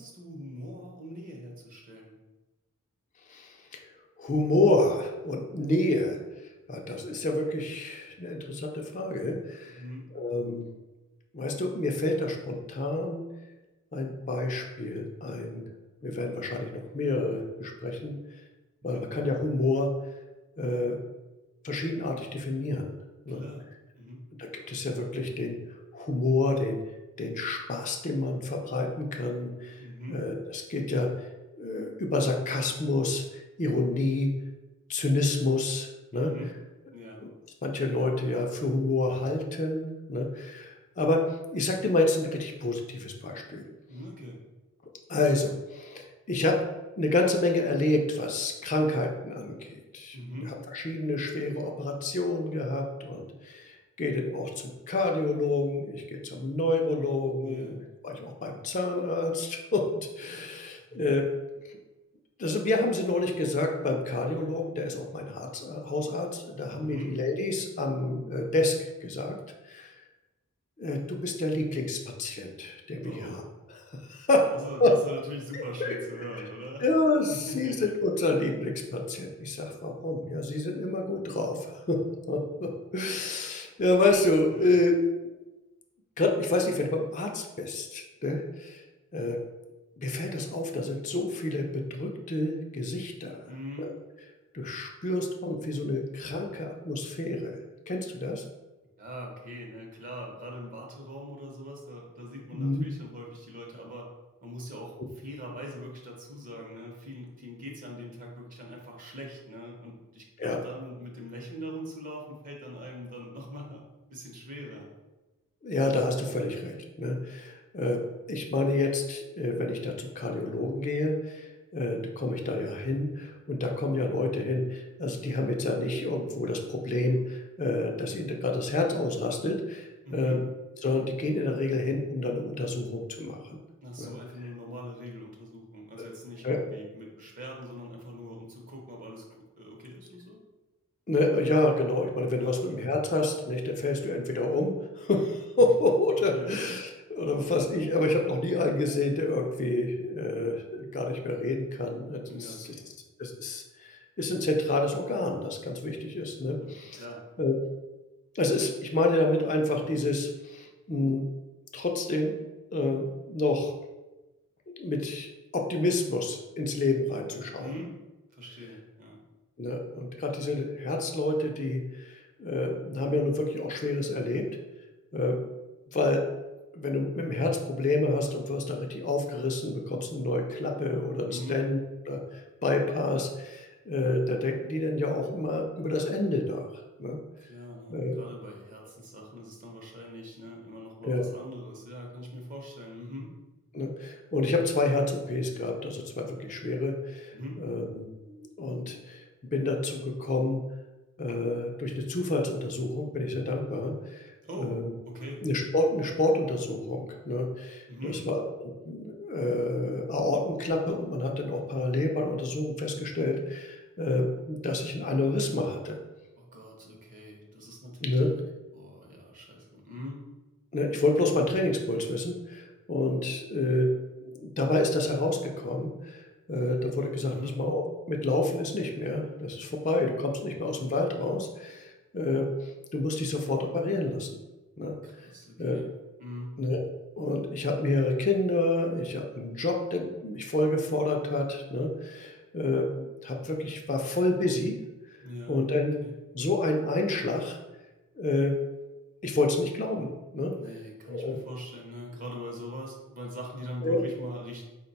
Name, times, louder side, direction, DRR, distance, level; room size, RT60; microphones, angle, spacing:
voice 1, 0.0-2.1 9.7-10.1 18.9-19.0 23.4-23.7 23.9-24.2 29.8-30.2 36.1-36.5 36.9-37.2 43.9-44.4 50.1-50.5 57.4-57.8 60.5-61.0 66.8-67.1 73.0-73.4 74.5-76.8 77.5-77.8 84.5-84.7 93.5-93.9 99.0-104.1 104.4-113.8 114.1-114.9 116.2-116.4 130.0-130.4 133.8-139.2 139.6-140.4 142.4-142.8 145.6-145.7 146.3-146.5 152.3-152.9 156.6-157.2 167.6-167.9 168.3-169.2 181.3-181.6 187.4-193.3 197.3-197.6 204.4-204.7 205.1-205.4 207.9-208.2 216.4-218.4 218.7-220.2 227.3-227.6 235.0-235.9 236.2-236.6 245.2-245.6 246.0-246.1 250.5-254.6, equal, 35° right, 0 dB, 0.7 m, -42 dB
voice 2, 3.3-3.8 4.2-6.2 6.7-9.8 10.1-10.7 11.3-13.2 13.9-15.6 16.0-18.1 18.8-19.9 20.6-21.0 21.6-22.9 23.3-23.5 24.7-25.6 25.9-26.8 27.2-29.8 30.1-34.3 34.9-36.3 37.2-37.3 37.6-43.7 45.1-46.6 47.0-59.9 60.2-61.3 62.4-69.4 69.7-69.9 70.8-73.4 73.8-74.5 74.8-74.9 75.5-76.2 76.8-85.0 86.2-88.8 89.1-89.4 90.0-93.4 93.8-93.9 94.5-97.6 97.9-98.4 102.5-102.9 110.4-110.6 115.6-118.0 118.3-130.4 130.8-133.4 134.0-134.2 136.4-136.6 141.1-152.7 153.2-157.0 157.4-157.6 158.3-161.2 161.7-162.3 162.7-163.7 164.8-167.7 169.6-174.5 175.1-175.4 175.9-176.2 176.7-181.8 182.1-186.7 187.0-187.2 187.9-188.2 191.0-191.3 193.7-199.2 199.5-200.6 201.2-204.9 205.4-216.0 218.0-218.3 220.7-223.9 224.2-234.3 234.8-235.3 235.6-235.9 236.6-236.8 237.2-244.8 245.1-245.2 245.5-245.9 246.3-247.6 248.2-248.5 249.2-250.1 250.3-250.5 251.1-251.4 253.8-254.0, left 2 dB, 35° left, 2 dB, 0.4 m, -29 dB
4.5 x 2.2 x 4.0 m, 1.1 s
head